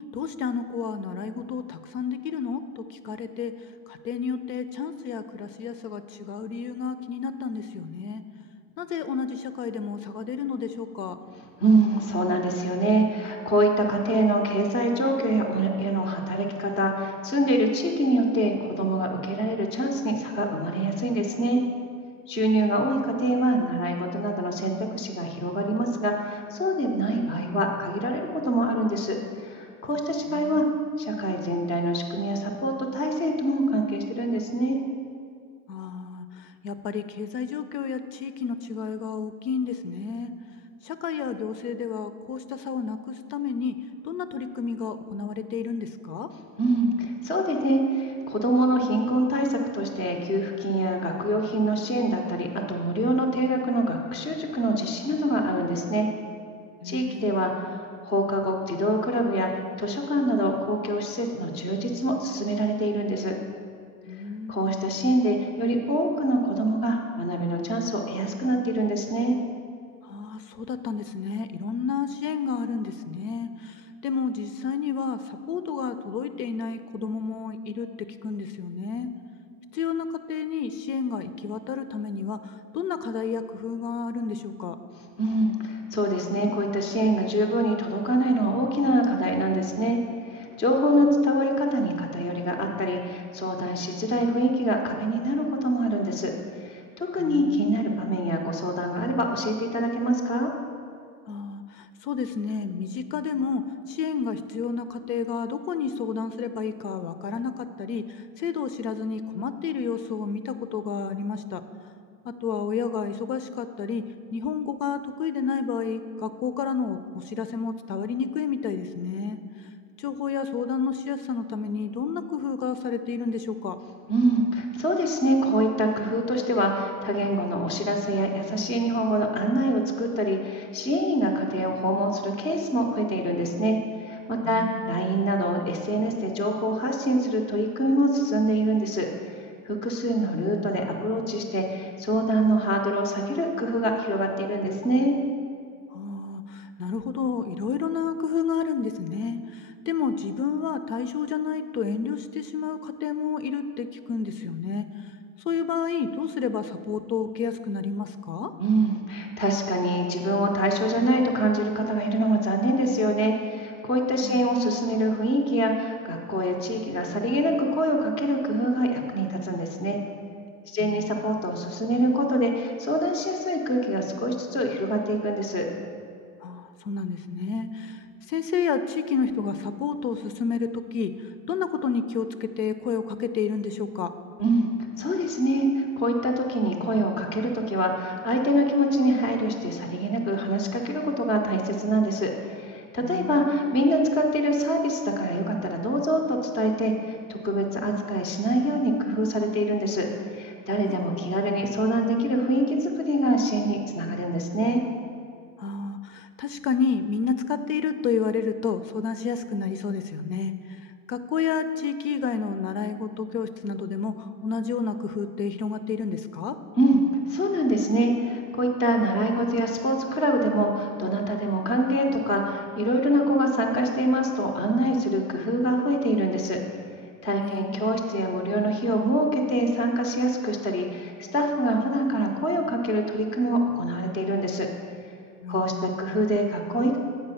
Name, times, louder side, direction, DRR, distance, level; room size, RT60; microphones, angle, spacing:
voice 1, 0.1-3.5 3.9-8.2 8.8-11.2 22.6-23.1 30.3-30.7 35.7-40.3 40.8-43.7 44.0-46.3 56.8-57.4 64.1-64.7 70.0-73.8 74.0-77.9 78.2-79.1 79.7-82.4 82.7-84.8 91.0-91.1 97.2-97.9 101.3-103.6 103.9-108.0 108.4-111.6 112.2-114.0 114.3-119.4 120.0-123.8 134.4-135.0 145.9-154.9 155.5-158.5 164.2-164.5 170.8-171.1 176.4-181.1 181.5-184.1 193.0-193.5 200.8-201.4 205.6-210.5 211.1-216.6 227.4-227.9 235.4-235.9, left 6 dB, 75° left, 12 dB, 0.6 m, -30 dB
voice 2, 11.6-21.6 22.3-29.2 29.4-30.7 31.0-34.8 46.6-56.1 56.8-59.5 59.8-63.3 64.5-69.4 85.2-90.0 90.3-96.3 96.6-100.5 124.1-139.1 139.7-145.2 158.6-170.0 170.7-175.7 184.4-184.7 185.0-200.1 200.3-204.8 216.8-217.0 217.3-226.6 227.2-234.7 235.5-237.0, right 1 dB, 15° left, 3 dB, 0.3 m, -25 dB
8.0 x 4.7 x 5.5 m, 2.2 s
hypercardioid pair, 115°, 49 cm